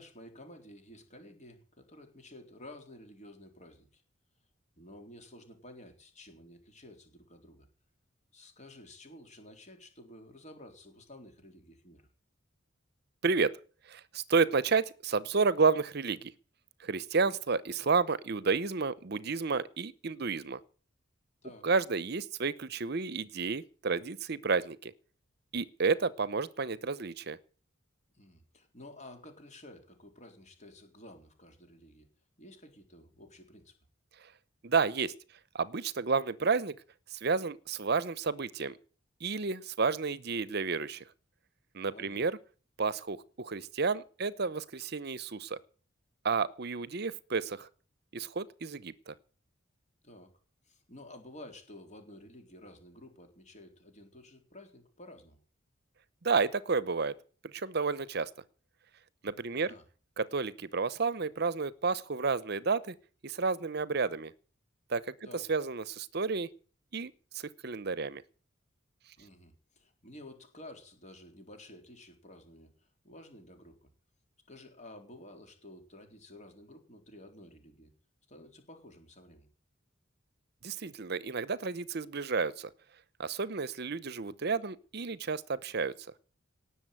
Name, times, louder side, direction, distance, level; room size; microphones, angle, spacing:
voice 1, 0.0-4.0 4.8-7.7 8.3-12.0 21.4-21.7 28.1-32.1 32.4-33.7 41.9-42.2 50.0-50.3 50.6-55.4 59.5-59.8 65.2-65.5 69.2-73.9 74.5-77.9 78.3-79.5, left 1 dB, 35° left, 3.9 m, -52 dB
voice 2, 13.2-13.5 13.9-16.3 16.8-20.6 21.6-24.9 25.5-27.4 34.6-35.1 35.5-36.7 37.1-38.8 39.2-41.0 41.7-42.3 42.8-45.6 46.2-47.7 48.1-49.1 56.2-57.2 57.5-58.3 59.2-59.7 60.2-62.9 63.2-64.3 64.9-65.1 65.5-66.5 66.9-68.2 80.6-82.7 83.2-85.9, right 4 dB, 55° right, 0.7 m, -31 dB
18.5 x 7.0 x 9.2 m
head